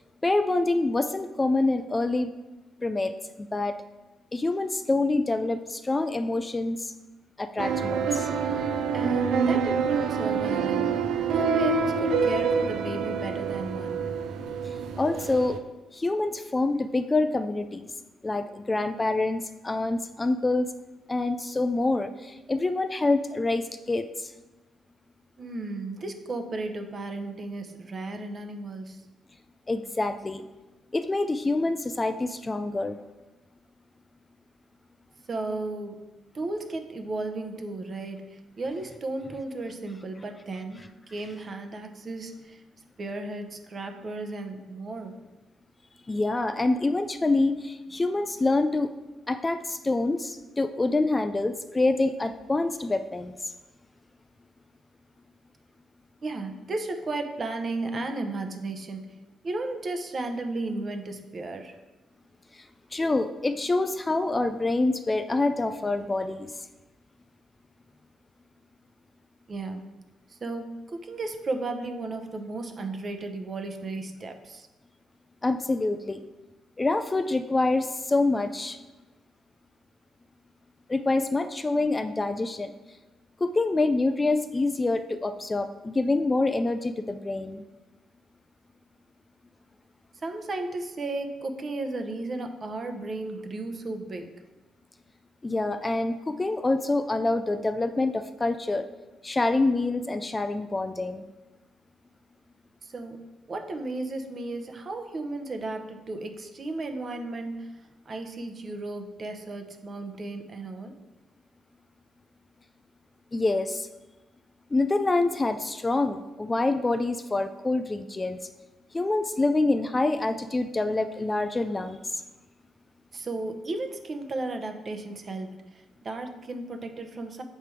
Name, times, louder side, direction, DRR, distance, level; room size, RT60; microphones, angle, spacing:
voice 1, 0.2-2.3 2.8-3.1 3.4-3.8 4.3-6.9 7.4-8.3 15.0-15.6 15.9-17.8 18.2-20.7 21.1-24.3 29.7-30.5 30.9-33.0 46.1-48.9 49.3-53.3 62.9-66.5 75.4-76.2 76.8-78.8 80.9-82.7 83.4-87.6 95.4-98.9 99.2-101.2 113.3-113.9 114.7-118.4 118.9-122.0, left 2 dB, 20° left, 9 dB, 0.3 m, -26 dB
sound 1, 7.6-15.6, right 5 dB, 80° right, 0.4 m, -26 dB
voice 2, 8.9-11.0 11.3-14.0 25.4-29.0 35.3-36.0 36.3-42.6 43.0-45.2 56.2-59.2 59.4-61.8 69.5-69.9 70.3-74.7 90.1-94.3 102.8-103.2 103.5-107.7 108.1-110.9 123.1-127.4, right 2 dB, 40° right, 5 dB, 0.7 m, -34 dB
7.1 x 3.3 x 4.5 m, 1.1 s
cardioid pair, 90°, 0 cm